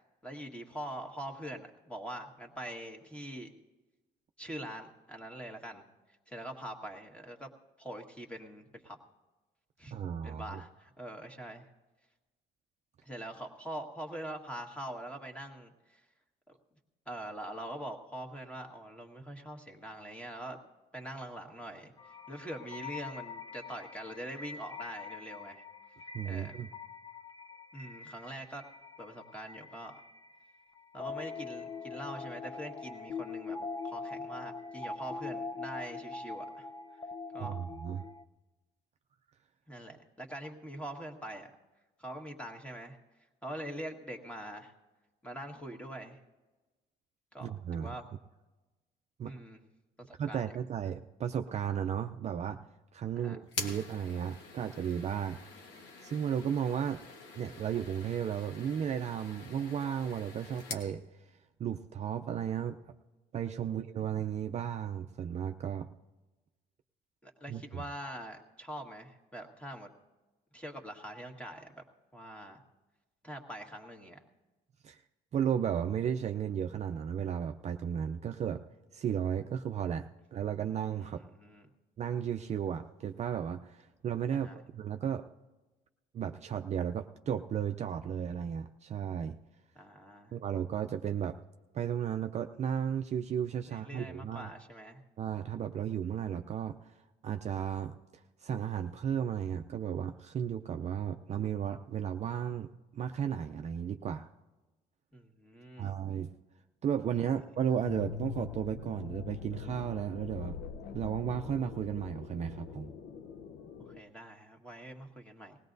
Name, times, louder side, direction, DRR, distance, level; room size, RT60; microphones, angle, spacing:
voice 1, 0.2-3.5 4.4-5.8 6.3-7.5 7.8-9.0 9.8-9.9 10.2-11.6 13.0-16.0 16.5-16.6 17.0-20.6 20.9-21.9 22.3-25.6 26.2-26.6 27.7-28.6 29.0-30.0 30.9-33.6 33.8-36.7 37.3-37.6 39.7-41.5 42.0-43.0 43.4-44.7 45.2-46.2 47.3-47.5 47.7-48.0 49.2-49.6 50.0-50.6 53.1-53.4 63.6-63.8 67.2-69.9 70.5-71.8 72.1-72.6 73.2-74.2 81.0-81.7 84.3-84.6 89.7-90.3 93.7-95.0 105.1-105.9 107.2-107.3 113.8-115.6, right 1 dB, 5° left, 3 dB, 1.6 m, -43 dB
voice 2, 9.9-10.6 26.1-26.7 37.4-38.0 47.4-47.9 49.2-49.3 50.2-52.6 52.9-55.7 56.0-57.0 57.3-61.0 61.6-62.8 63.3-65.9 67.5-67.8 74.8-75.0 75.3-78.6 78.9-81.2 82.0-85.2 86.1-89.4 90.3-91.4 91.7-94.5 95.2-96.9 97.2-104.3 105.8-106.3 106.8-110.6 110.9-112.9, right 8 dB, 40° right, 6 dB, 0.5 m, -34 dB
sound 1, 22.0-38.2, left 4 dB, 25° left, 0.7 m, -43 dB
sound 2, 53.5-60.9, left 4 dB, 85° left, 1.5 m, -45 dB
sound 3, 107.8-114.0, left 7 dB, 65° left, 0.7 m, -43 dB
20.0 x 17.0 x 2.7 m, 1.2 s
cardioid pair, 110°, 17 cm